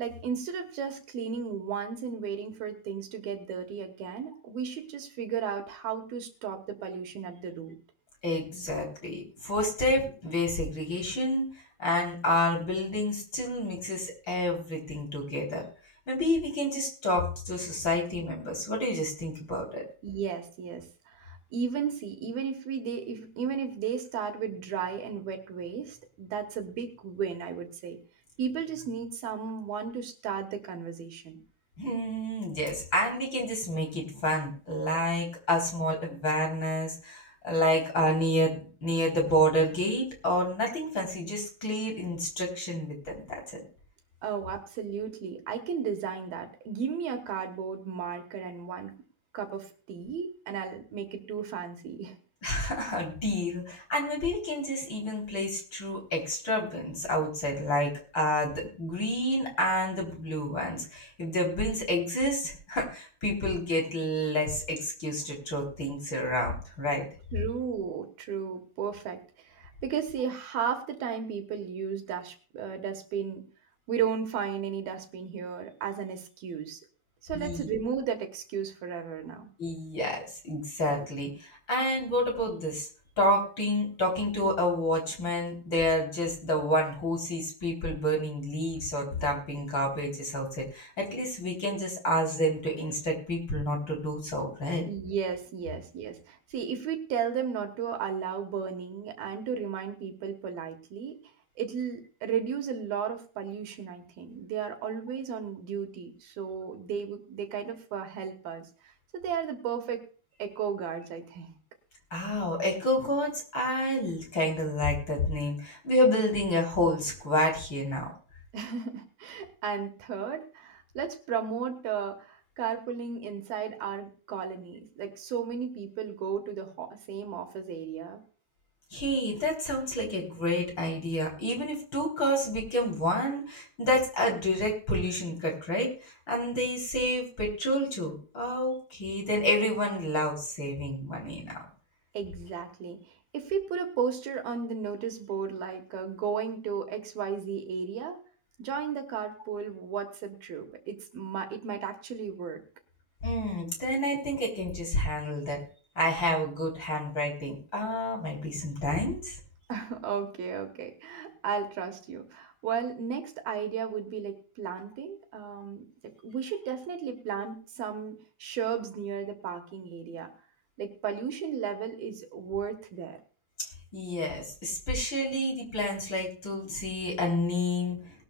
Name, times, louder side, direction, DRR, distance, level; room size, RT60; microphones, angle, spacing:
voice 1, 0.0-7.8 20.0-28.0 28.4-31.4 44.2-48.9 49.3-52.1 67.3-73.4 73.9-76.8 77.2-79.5 94.9-101.2 101.6-110.0 110.4-111.6 118.5-128.2 142.1-143.0 143.3-148.2 148.6-152.6 159.7-165.8 166.2-168.1 168.4-170.3 170.8-173.2, right 7 dB, 75° right, 6 dB, 3.3 m, -34 dB
voice 2, 8.2-11.5 11.8-15.6 16.1-19.8 31.8-43.3 43.5-43.6 52.4-67.1 77.3-77.7 79.6-82.9 83.2-94.8 112.1-118.1 128.9-141.5 153.2-155.6 156.0-159.4 173.9-178.2, left 1 dB, 30° left, 1 dB, 4.1 m, -29 dB
20.5 x 12.5 x 2.4 m, 0.40 s
omnidirectional pair, 4.4 m